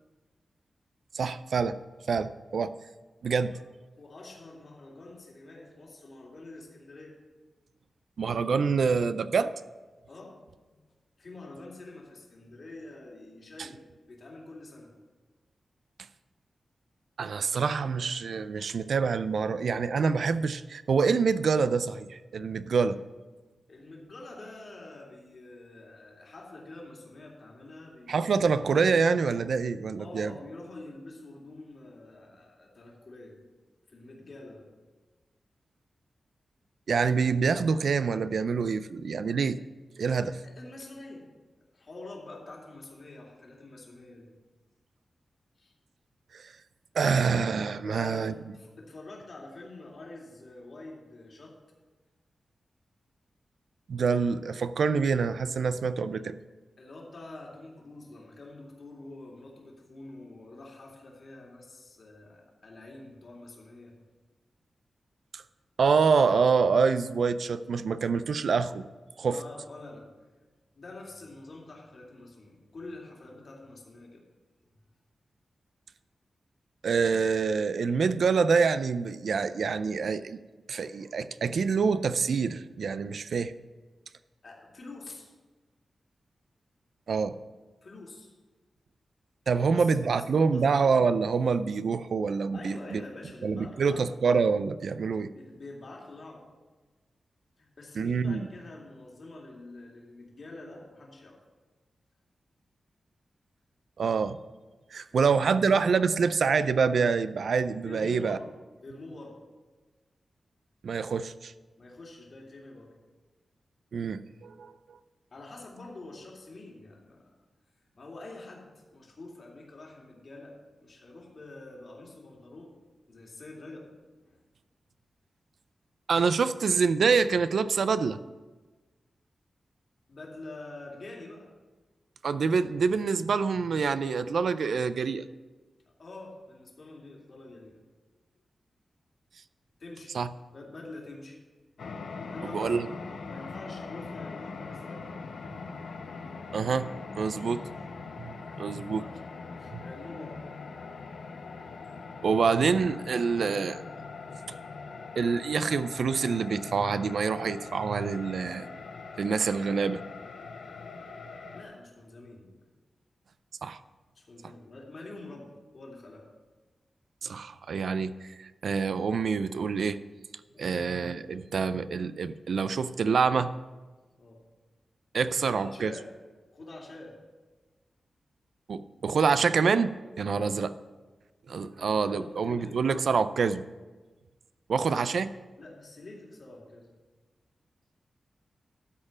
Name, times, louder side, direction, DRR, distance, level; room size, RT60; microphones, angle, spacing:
voice 1, 1.1-1.8 2.1-2.7 3.2-3.6 8.2-9.5 17.2-23.0 28.1-30.3 36.9-39.6 40.0-40.4 46.3-46.5 47.0-48.3 53.9-56.4 65.3-65.4 65.8-68.8 69.2-69.4 76.8-80.4 80.7-83.5 87.1-87.3 89.5-93.0 93.4-95.3 98.0-98.5 104.0-104.4 104.9-108.4 110.8-111.5 113.9-115.0 126.1-128.2 132.2-135.3 140.1-140.3 142.4-142.9 146.5-146.9 147.2-147.6 148.2-149.0 149.7-149.8 152.2-153.8 155.2-158.7 159.2-160.0 163.6-163.8 167.2-168.1 168.4-170.0 170.6-173.5 175.1-175.9 178.7-180.7 181.5-183.6 184.7-185.3, right 5 dB, 75° right, 13 dB, 0.4 m, -26 dB
voice 2, 4.0-7.2 10.1-10.8 11.2-14.9 23.7-28.3 30.0-33.3 33.9-34.7 40.1-41.3 41.7-44.3 45.6-45.7 47.7-51.6 56.8-63.9 69.2-70.1 70.7-74.2 84.4-85.3 87.8-88.3 89.6-90.7 92.5-94.1 95.3-96.5 97.6-101.4 105.1-105.7 107.8-108.5 108.8-109.4 111.8-112.9 115.3-117.3 117.9-122.7 123.1-123.9 124.2-124.4 130.1-131.5 135.9-137.8 139.8-140.2 140.5-141.4 142.2-145.1 147.3-147.9 148.7-149.2 149.6-150.4 161.5-162.5 164.1-166.3 170.5-170.7 174.2-174.4 175.4-176.1 176.5-177.2 180.3-180.6 181.5-182.8 184.7-185.1 185.6-186.9, left 2 dB, 55° left, -2 dB, 2.3 m, -46 dB
sound 1, 141.8-161.6, left 4 dB, 75° left, 0.7 m, -42 dB
12.5 x 4.4 x 7.1 m, 1.3 s
wide cardioid pair, 105°, 0 cm